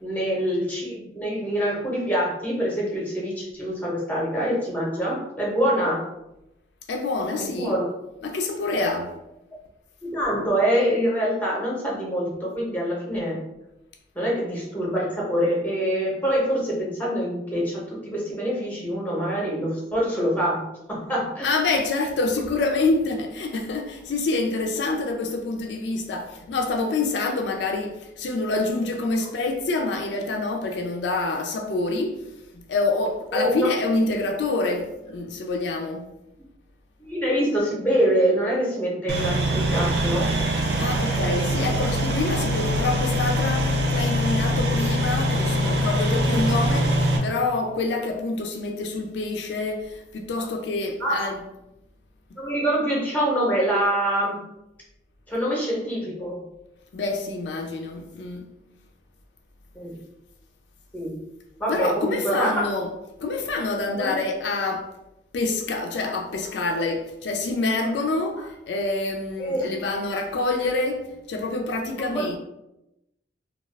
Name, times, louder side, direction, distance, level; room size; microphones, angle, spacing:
voice 1, 0.0-6.0 7.4-7.9 10.0-13.4 14.1-20.6 20.9-21.5 33.3-33.7 37.0-40.3 51.0-51.3 52.4-54.5 55.3-56.5 59.7-60.0 60.9-61.2 61.6-62.7 64.0-64.2 69.4-69.7 72.0-72.3, equal, 10° left, 0.7 m, -25 dB
voice 2, 6.9-7.7 8.2-9.1 21.4-32.3 32.5-36.1 40.8-51.4 56.9-58.5 61.7-62.9 63.2-64.9 65.3-72.4, left 3 dB, 70° left, 0.4 m, -27 dB
sound 1, 39.1-47.2, equal, 70° right, 0.5 m, -23 dB
2.3 x 2.3 x 3.2 m
head